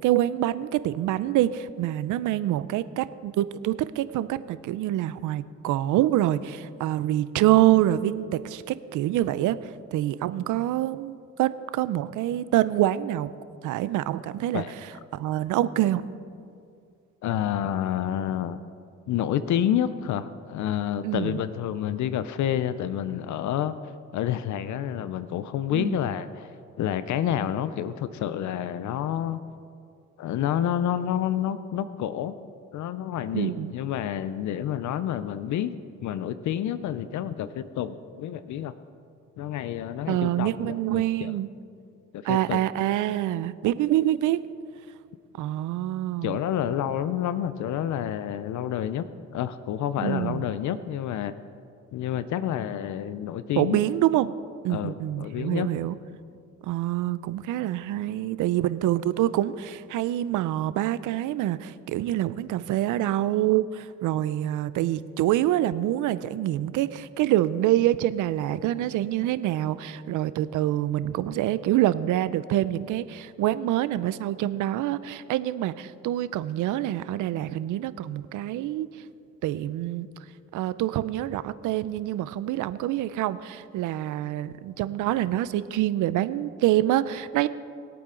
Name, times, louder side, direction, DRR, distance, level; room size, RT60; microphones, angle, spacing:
voice 1, 0.0-13.3 13.6-14.6 15.1-16.1 21.0-21.4 25.7-26.0 33.3-33.7 40.1-41.5 42.2-44.4 45.4-46.4 50.0-50.5 53.6-54.4 54.6-56.0 56.6-78.9 79.4-80.1 80.5-87.5, right 13 dB, 80° right, 15 dB, 0.5 m, -26 dB
voice 2, 17.2-18.6 19.1-23.8 24.1-26.5 26.8-29.4 30.2-32.3 32.7-35.7 36.0-38.7 39.4-41.4 42.1-42.6 46.2-49.1 49.3-51.3 51.9-53.8 54.7-55.7, left 10 dB, 70° left, 14 dB, 0.6 m, -29 dB
21.5 x 8.6 x 3.8 m, 2.3 s
cardioid pair, 90°, 30 cm